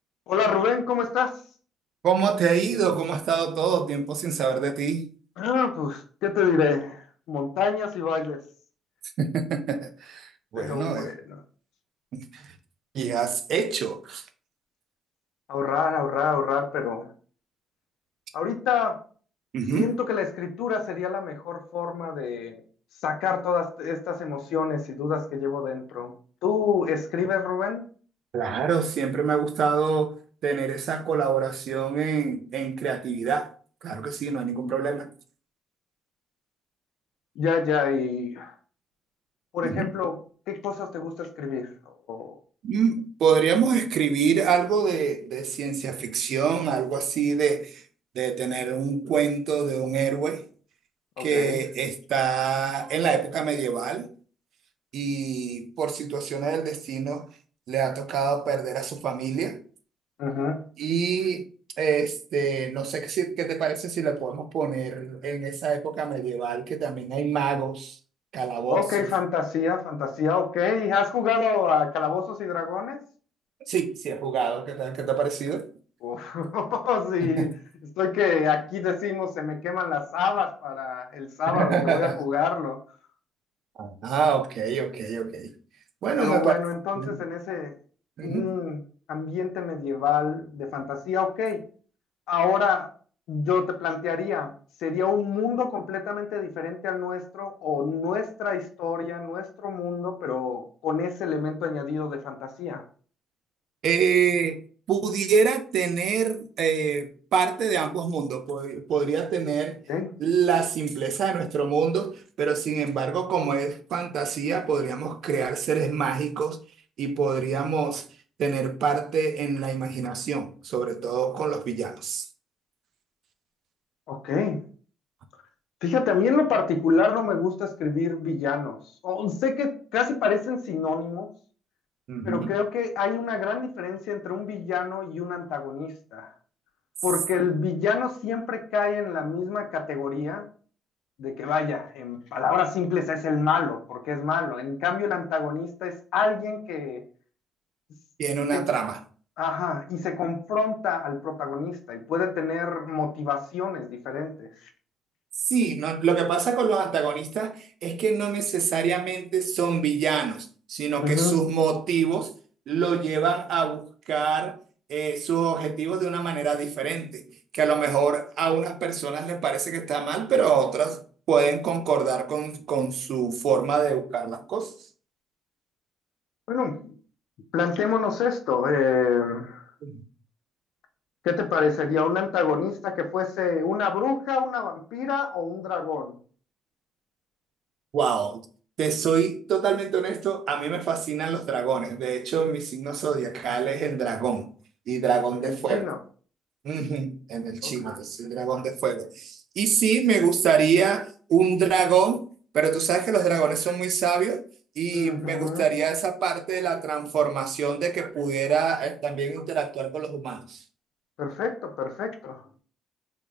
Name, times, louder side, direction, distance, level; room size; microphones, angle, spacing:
voice 1, 0.3-1.3 5.4-8.4 10.6-11.4 15.5-17.1 18.3-19.0 19.7-22.6 23.0-26.1 26.4-27.9 37.4-38.5 39.5-40.2 40.5-41.7 42.1-42.4 51.2-51.6 60.2-60.7 68.7-73.0 76.0-77.5 78.0-82.8 86.1-87.7 88.2-88.8 89.1-91.6 92.3-92.9 93.3-94.5 94.8-102.8 109.9-110.1 124.1-124.6 125.8-128.8 129.0-131.3 132.2-136.3 137.0-140.5 141.2-147.0 148.5-148.6 149.4-154.5 161.0-161.4 176.5-176.9 177.5-179.6 181.2-186.2 195.4-196.0 197.6-197.9 204.9-205.7 211.2-212.4, left 6 dB, 90° left, 0.5 m, -27 dB
voice 2, 2.0-5.1 9.2-11.1 12.1-12.5 12.9-14.2 19.5-19.9 28.3-30.2 30.4-33.5 33.8-35.1 39.6-39.9 42.6-47.8 48.1-50.4 51.2-54.1 54.9-57.2 57.7-59.6 60.8-61.4 61.8-68.0 68.3-69.1 73.7-75.7 77.2-77.5 81.5-82.2 83.8-85.5 86.0-86.5 87.0-87.2 88.2-88.5 103.8-104.6 104.9-109.8 110.2-116.6 117.0-118.0 118.4-122.2 132.1-132.5 148.2-149.0 155.5-162.3 162.7-164.6 164.9-167.2 167.5-171.0 171.3-174.7 179.8-180.0 187.9-188.4 188.8-194.5 194.9-195.9 196.6-202.2 202.5-204.4 204.8-210.6, right 6 dB, 75° right, 0.5 m, -26 dB
3.6 x 2.0 x 3.5 m
cardioid pair, 90°, 0 cm